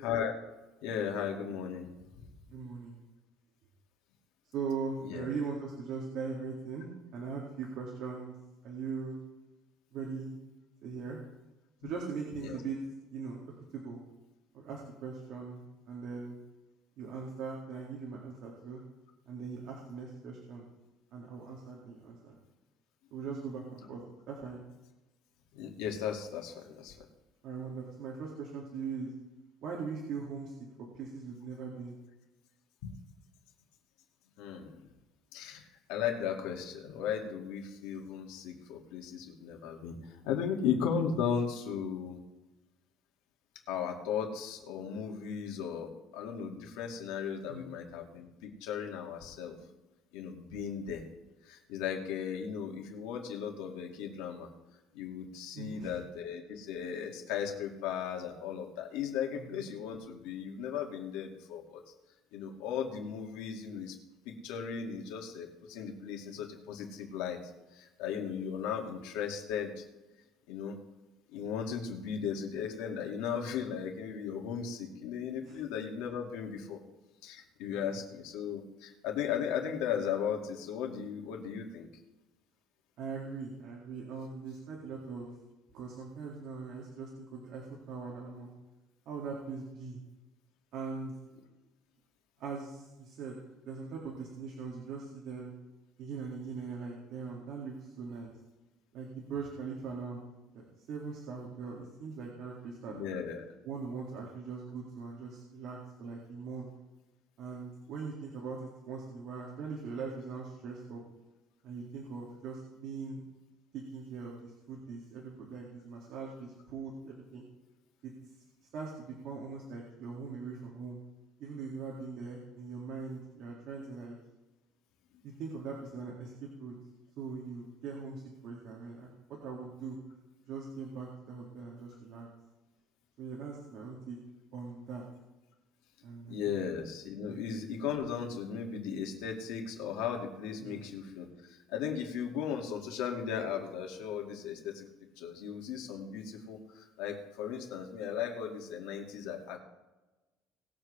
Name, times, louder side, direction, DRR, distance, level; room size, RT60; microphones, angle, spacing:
voice 1, 0.8-1.9 2.2-2.3 5.0-5.3 11.8-11.9 12.4-12.6 25.5-27.1 32.8-32.9 34.4-34.8 35.3-35.6 35.9-42.2 43.7-49.7 50.1-51.0 51.5-54.5 54.9-61.8 62.3-64.0 64.3-67.4 67.7-69.8 70.5-70.8 71.3-76.8 77.2-81.9 102.9-103.5 136.3-144.9 145.2-149.6, left 7 dB, 85° left, 2 dB, 2.1 m, -36 dB
voice 2, 2.5-3.0 4.5-8.4 8.6-9.2 9.9-10.4 10.8-11.2 11.8-12.8 13.1-13.4 13.7-14.0 14.5-16.4 17.0-18.8 19.3-20.6 21.1-22.4 23.1-24.0 24.3-24.6 27.4-29.1 29.6-30.6 30.9-32.0 47.5-47.9 55.5-56.0 59.3-59.7 75.4-75.6 77.6-78.0 83.0-85.3 85.7-88.5 89.1-90.0 90.7-91.1 92.4-93.4 93.6-95.5 96.0-98.4 98.9-103.0 103.6-106.7 107.4-111.0 111.6-113.2 113.7-117.4 118.0-118.3 118.7-121.0 121.4-124.2 125.2-126.7 127.2-129.1 129.4-130.0 130.5-132.3 133.2-134.2 134.5-135.0 136.0-136.7 137.2-137.4 140.6-140.8, right 5 dB, 55° right, -2 dB, 2.3 m, -41 dB
19.5 x 7.7 x 3.3 m, 1.1 s
cardioid pair, 165°, 0 cm